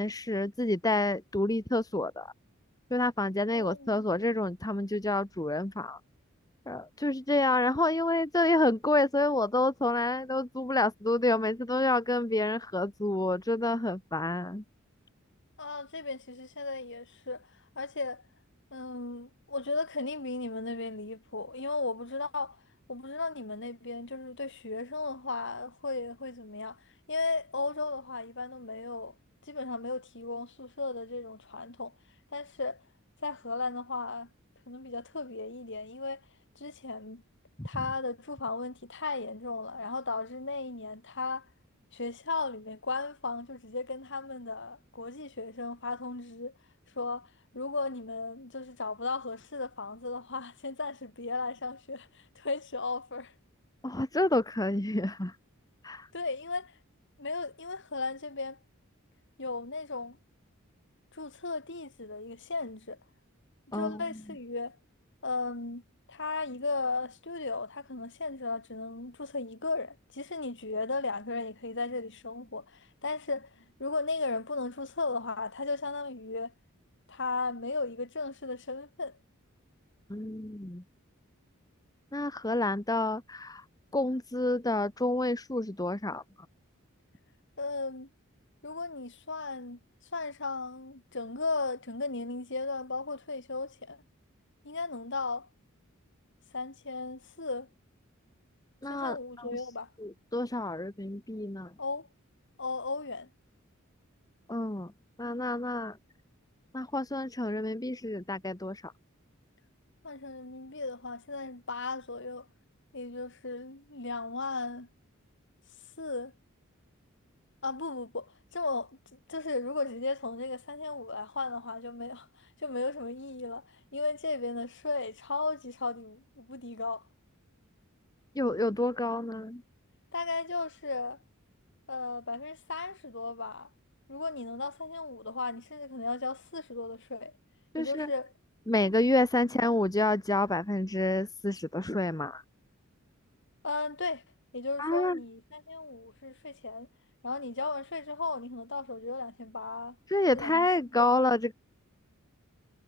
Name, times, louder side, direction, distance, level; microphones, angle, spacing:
voice 1, 0.0-2.3 2.9-6.0 6.7-14.6 37.6-37.7 53.8-55.3 55.8-56.1 63.7-64.0 80.1-80.8 82.1-83.6 83.9-86.2 98.8-99.5 100.0-101.7 104.5-104.9 105.2-106.0 106.7-108.9 128.3-129.6 137.7-138.1 138.7-142.4 144.8-145.2 150.1-151.5, left 2 dB, 20° left, 1.4 m, -28 dB
voice 2, 3.5-4.1 15.6-17.5 17.8-18.2 18.7-22.6 22.9-26.8 27.1-29.1 29.5-31.9 32.3-32.8 33.2-34.3 34.7-36.2 36.6-37.2 37.6-41.5 41.9-46.5 47.0-47.3 47.5-52.1 52.4-53.3 56.1-56.7 57.2-58.6 59.4-60.2 61.1-63.0 63.7-64.8 65.2-65.8 66.1-73.5 73.8-76.5 77.1-79.1 87.6-88.1 88.6-89.8 90.1-94.0 94.6-95.5 96.5-97.7 98.9-99.9 101.8-102.1 102.6-103.3 110.0-112.5 112.9-114.9 116.0-116.3 117.6-119.0 119.3-122.3 122.6-123.6 123.9-127.0 130.1-131.2 131.9-133.7 134.1-137.3 137.8-138.3 143.6-144.2 144.5-146.9 147.2-150.0 150.3-150.7 151.0-151.2, left 3 dB, 60° left, 4.0 m, -35 dB
head